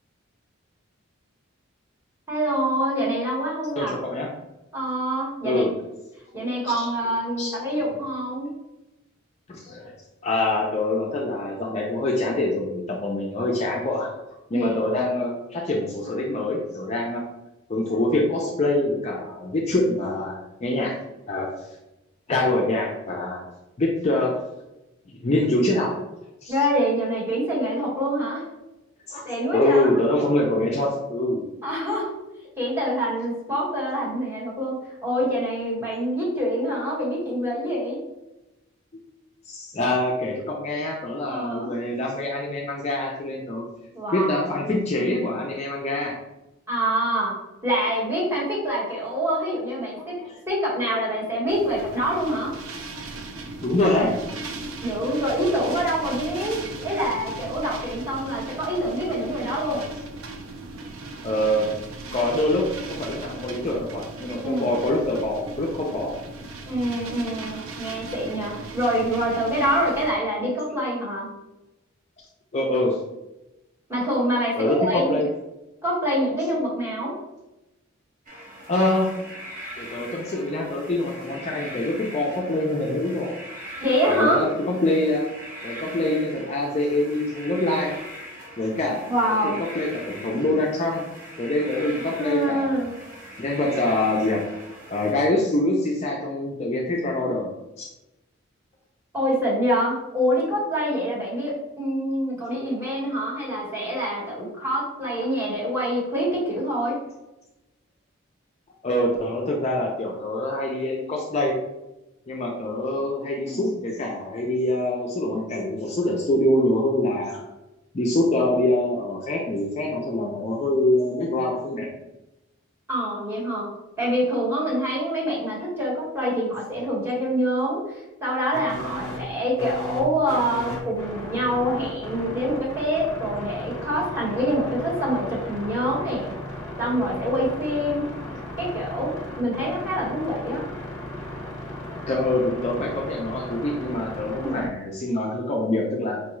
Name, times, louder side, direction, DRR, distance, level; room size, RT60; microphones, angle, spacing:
voice 1, 2.3-4.0 4.7-5.7 6.3-8.5 14.5-14.8 26.5-28.4 29.2-30.0 31.6-32.1 32.6-38.0 41.3-41.7 43.9-44.5 46.7-47.4 47.6-50.2 50.5-52.5 54.8-59.8 64.4-64.8 66.6-71.3 73.9-75.2 75.8-77.1 83.8-84.5 89.1-89.6 92.1-92.9 99.1-107.0 113.5-113.7 122.9-123.7 124.0-136.3 136.8-140.7 144.4-144.7, equal, 10° right, -6 dB, 1.2 m, -25 dB
voice 2, 3.8-4.3 5.4-5.7 6.7-6.9 7.4-7.6 9.5-9.9 10.2-14.1 14.5-17.2 17.7-21.0 21.3-21.5 22.3-23.4 23.8-24.4 25.2-26.0 26.4-26.5 29.1-29.2 29.5-31.5 39.5-43.6 44.1-46.2 50.0-50.4 50.9-51.0 53.6-54.1 61.2-61.8 62.1-66.2 72.5-73.0 74.6-75.3 78.7-79.1 79.8-83.4 84.1-85.3 85.6-87.9 88.6-91.1 91.4-92.8 93.4-94.4 94.9-97.5 97.8-97.9 108.8-111.6 112.3-117.4 117.9-121.9 142.1-146.2, left 1 dB, 30° left, -2 dB, 0.4 m, -25 dB
sound 1, 51.5-70.1, right 3 dB, 75° right, 0.4 m, -37 dB
sound 2, 78.3-95.1, equal, 40° right, 0.7 m, -40 dB
sound 3, 128.5-144.7, left 1 dB, 15° left, 0.9 m, -36 dB
4.6 x 2.3 x 3.0 m, 0.97 s
head